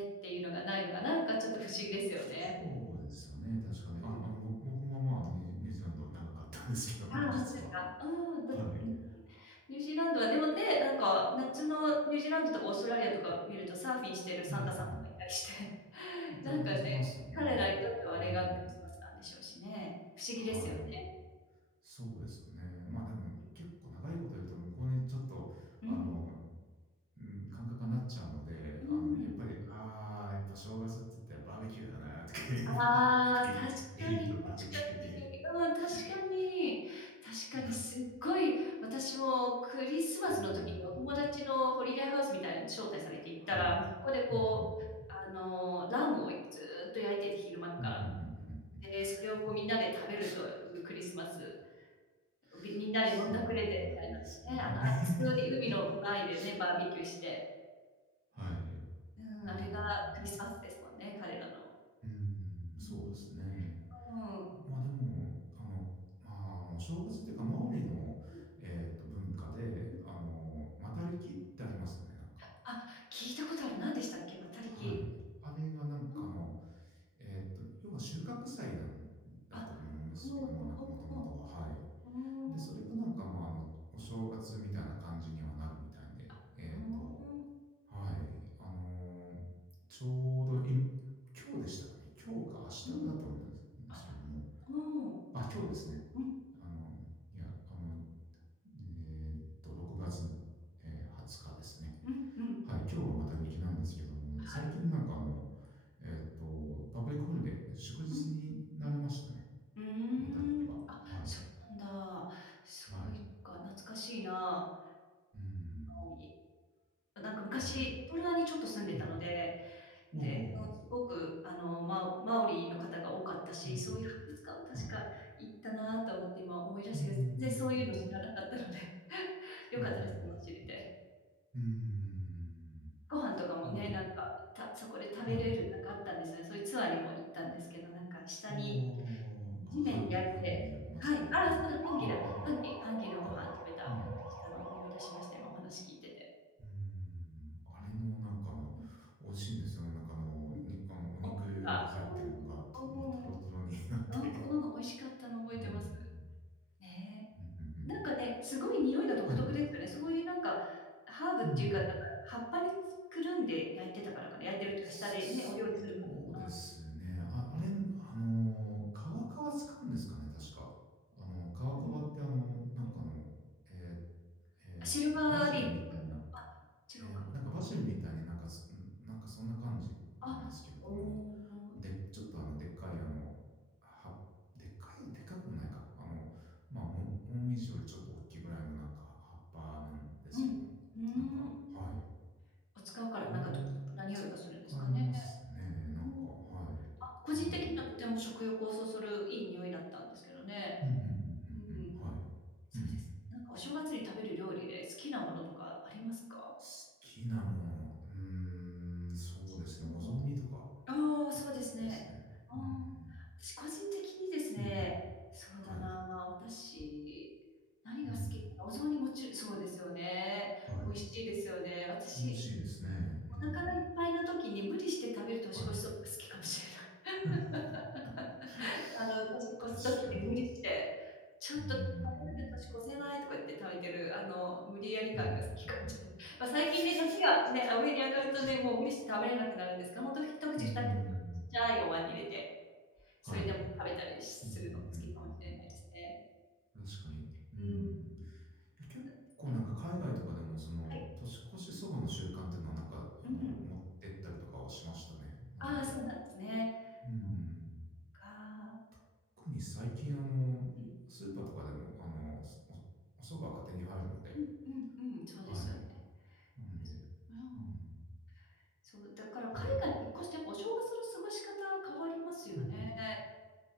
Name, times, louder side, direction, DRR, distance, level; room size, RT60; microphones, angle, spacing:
voice 1, 0.0-2.6 4.1-4.2 7.1-7.4 7.7-8.5 8.8-8.9 9.3-14.6 15.2-17.0 17.3-18.5 18.8-21.0 25.8-26.1 28.8-29.3 32.7-33.7 34.0-34.3 34.7-44.6 45.1-48.0 48.8-51.5 52.5-54.9 55.2-57.4 59.2-61.6 62.8-63.3 63.9-64.4 72.6-74.9 76.1-76.3 79.5-79.6 80.2-81.2 82.0-82.6 86.7-87.4 92.8-93.1 93.9-94.0 94.7-95.2 96.1-96.3 102.0-102.6 104.4-104.6 108.1-108.2 109.8-110.6 111.1-111.4 111.7-114.6 115.9-116.3 117.2-120.6 120.9-124.1 124.4-125.0 125.4-130.3 130.7-130.8 133.1-134.3 134.5-138.8 139.1-139.2 139.5-140.6 141.0-142.2 142.4-143.5 143.8-143.9 144.4-146.3 147.8-148.2 151.6-152.3 152.7-153.3 154.1-155.8 156.8-157.2 157.8-162.7 163.1-165.9 166.2-166.5 171.8-172.0 173.0-173.1 174.8-175.6 176.3-176.4 176.9-177.2 180.2-180.5 180.8-181.8 190.3-190.6 190.9-191.5 192.9-193.4 194.0-195.3 196.0-196.3 197.0-200.7 201.5-201.9 203.3-206.5 210.0-210.1 210.9-212.0 212.5-214.9 215.3-217.3 217.8-218.2 218.6-222.3 223.4-225.9 226.2-227.2 227.7-227.8 228.2-228.3 228.6-231.8 232.2-232.3 232.7-235.4 235.7-235.9 236.2-240.8 241.5-242.4 243.3-244.7 245.2-245.5 245.9-246.1 247.6-247.9 250.9-251.0 253.2-253.5 255.6-256.7 257.2-257.4 258.2-258.8 260.7-260.9 264.3-265.8 267.3-267.7 268.9-273.1, left 1 dB, 55° left, -3 dB, 0.7 m, -37 dB
voice 2, 2.6-7.7 8.5-8.8 14.5-15.0 16.3-17.7 18.1-18.7 20.3-21.1 21.8-26.5 27.2-32.8 33.4-35.2 35.8-36.0 36.4-36.5 37.5-37.8 40.3-41.2 43.4-43.8 44.3-45.1 47.8-49.2 50.2-50.3 52.4-55.3 56.3-56.5 58.3-58.8 59.4-60.4 62.0-65.8 66.2-72.3 74.7-75.1 75.4-81.8 82.2-86.3 86.5-87.2 87.9-89.4 89.9-90.8 91.3-93.6 93.8-94.4 95.3-96.0 96.6-97.0 97.3-98.0 98.6-100.3 100.8-101.9 102.6-109.4 110.2-110.8 111.1-111.4 112.9-113.1 115.3-116.1 117.5-117.9 118.9-119.2 120.1-120.7 123.6-124.0 124.7-124.9 126.9-128.1 129.8-130.5 131.5-132.9 133.6-134.0 135.2-135.6 138.5-141.6 142.0-142.3 143.2-143.3 143.8-144.2 146.6-154.4 155.5-156.2 157.3-157.9 159.2-159.4 161.4-161.8 164.9-170.6 171.1-173.3 173.7-174.0 174.6-174.9 175.3-176.2 176.9-179.9 180.2-183.3 183.8-184.1 184.5-190.4 191.2-191.4 191.7-192.0 193.2-193.7 194.1-194.2 194.6-196.9 197.3-197.8 200.8-202.3 202.7-203.2 206.6-210.6 211.8-212.3 212.5-213.2 214.6-214.9 215.6-215.9 218.0-218.4 220.6-220.9 222.1-223.8 225.5-225.7 227.2-227.3 228.5-229.3 229.7-230.3 231.5-233.1 235.1-235.9 236.4-237.2 238.3-238.5 240.6-241.5 243.2-243.7 244.4-245.7 246.7-247.2 247.5-248.5 248.8-249.0 249.4-253.8 254.0-255.9 257.0-257.9 259.4-260.7 261.1-262.8 263.2-264.3 265.4-265.8 266.6-267.0 267.5-268.0 269.5-269.8 272.5-272.7, equal, 40° right, -3 dB, 0.7 m, -41 dB
sound 1, 141.8-145.7, right 2 dB, 85° right, 0.4 m, -45 dB
2.6 x 2.5 x 2.4 m, 1.3 s
head